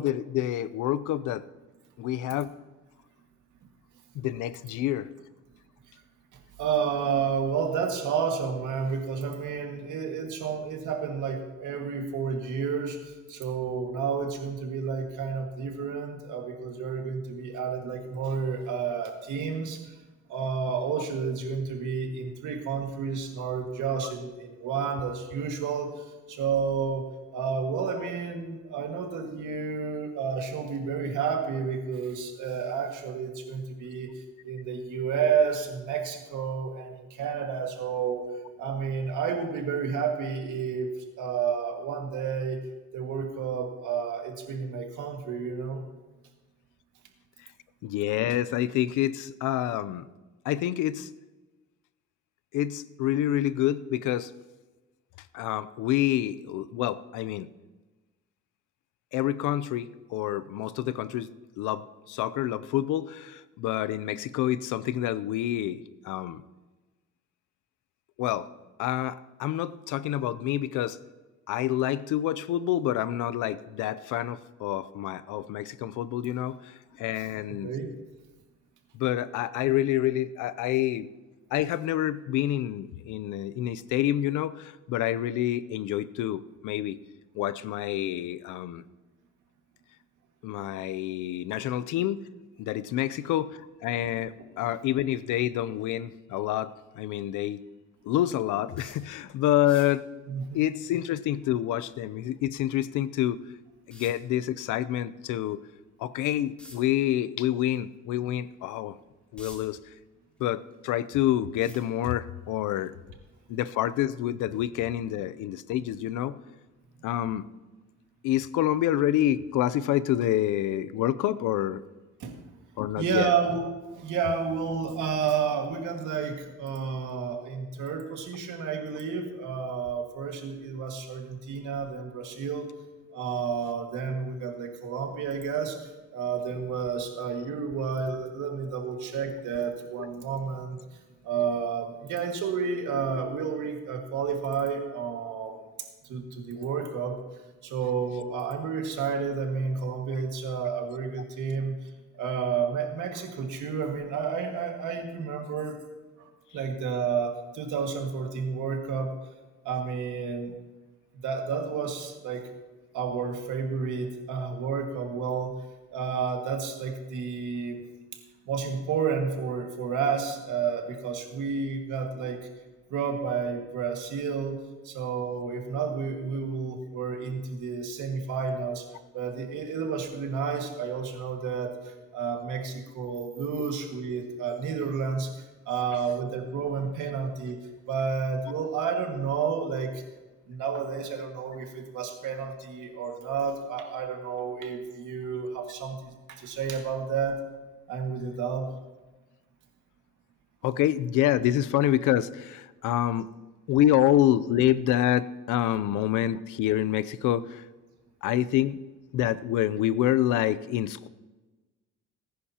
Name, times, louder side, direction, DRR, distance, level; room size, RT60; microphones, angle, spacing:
voice 1, 0.0-1.5 2.0-2.5 4.1-5.1 24.0-24.1 47.8-50.0 50.4-51.1 52.5-54.3 55.3-57.5 59.1-61.3 61.6-66.4 68.2-68.5 68.8-71.0 71.5-77.7 78.9-81.1 81.5-87.0 87.3-88.8 90.4-92.2 92.6-97.6 98.0-100.1 100.5-103.4 103.9-105.6 106.0-109.0 109.3-109.8 110.4-112.9 113.5-116.4 117.0-117.5 118.2-121.8 122.8-123.3 140.0-140.1 200.6-203.3 203.7-207.7 208.2-208.8 209.1-211.1, left 12 dB, 90° left, 17 dB, 0.6 m, -27 dB
voice 2, 6.6-19.9 20.3-27.1 27.3-34.1 34.4-38.3 38.6-42.6 42.9-45.8 77.2-77.3 77.6-77.9 100.3-100.6 122.2-122.3 123.0-123.6 123.9-132.7 133.1-140.8 141.2-145.6 146.0-147.2 147.6-151.7 152.1-155.8 156.2-159.1 159.7-160.5 161.2-162.5 162.9-165.5 165.9-167.8 168.5-172.4 172.9-174.6 174.8-178.8 179.1-187.6 187.9-190.0 190.5-197.4 197.9-198.7, right 6 dB, 80° right, 3 dB, 1.9 m, -31 dB
sound 1, 98.8-99.1 99.6-100.0 102.8-102.9 103.9-104.3 106.6-106.9 107.4-107.6 108.1-108.2 109.0-109.8 110.2-111.0 111.6-112.3 113.2-113.4 113.8-113.9, equal, 5° left, 3.2 m, -49 dB
19.0 x 10.5 x 2.9 m, 1.2 s
cardioid pair, 90°, 30 cm